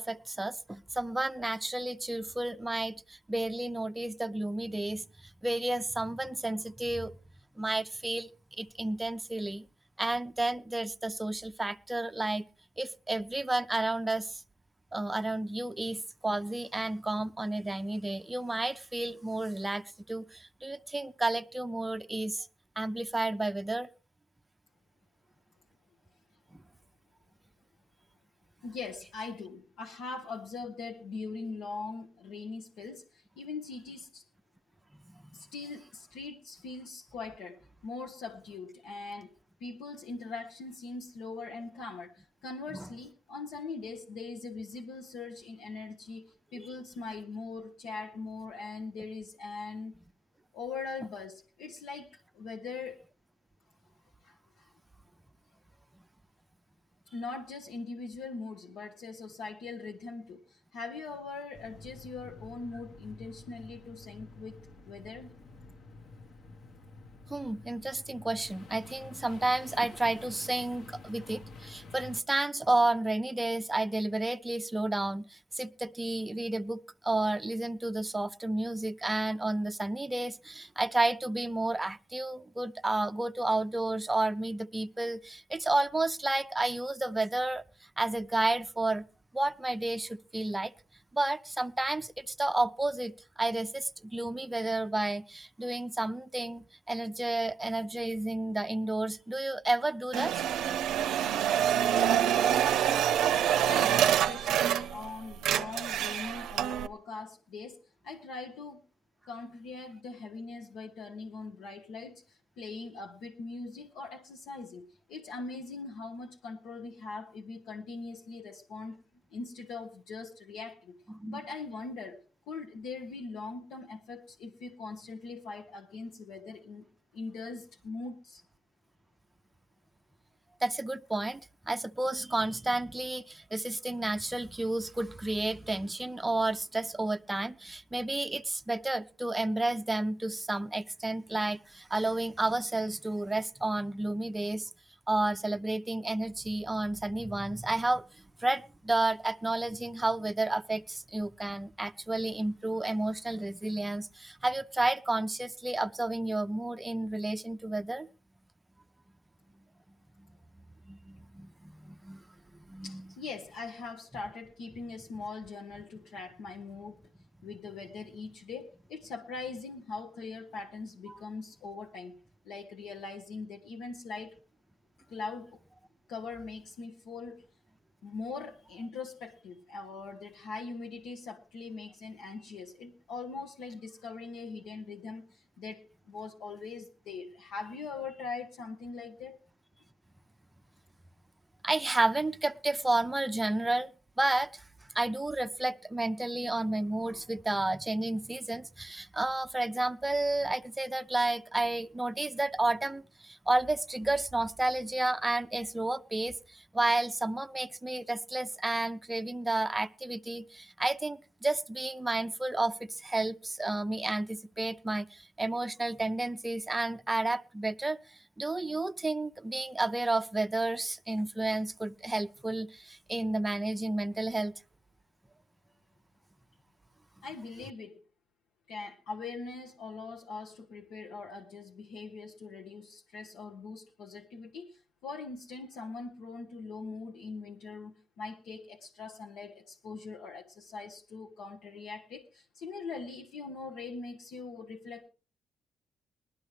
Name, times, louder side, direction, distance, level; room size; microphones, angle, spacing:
voice 1, 0.0-5.0 5.4-7.1 7.6-8.3 8.6-9.6 10.0-12.4 12.8-14.4 14.9-22.5 22.8-23.9 35.1-35.2 42.7-42.9 46.6-46.7 67.3-87.6 88.0-89.0 89.3-90.7 91.1-100.4 121.1-121.4 130.6-131.4 131.7-144.7 145.1-148.0 148.4-158.1 160.2-160.3 160.9-162.2 162.7-163.0 171.1-171.2 191.6-193.9 194.2-194.6 194.9-224.5, right 2 dB, 15° right, 0.6 m, -31 dB
voice 2, 28.6-34.2 35.3-39.3 39.6-50.0 50.5-53.0 54.2-54.7 57.1-65.3 103.7-108.8 109.3-119.0 119.3-126.9 127.1-128.4 162.8-167.0 167.4-172.2 172.4-174.4 175.1-175.6 176.1-177.4 178.0-189.4 227.2-228.0 228.7-245.1, left 4 dB, 85° left, 1.2 m, -42 dB
sound 1, 61.5-72.2, left 3 dB, 60° left, 1.4 m, -50 dB
sound 2, 100.1-105.1 105.3-106.9, right 10 dB, 80° right, 0.5 m, -26 dB
19.5 x 12.0 x 3.3 m
cardioid pair, 90°, 0 cm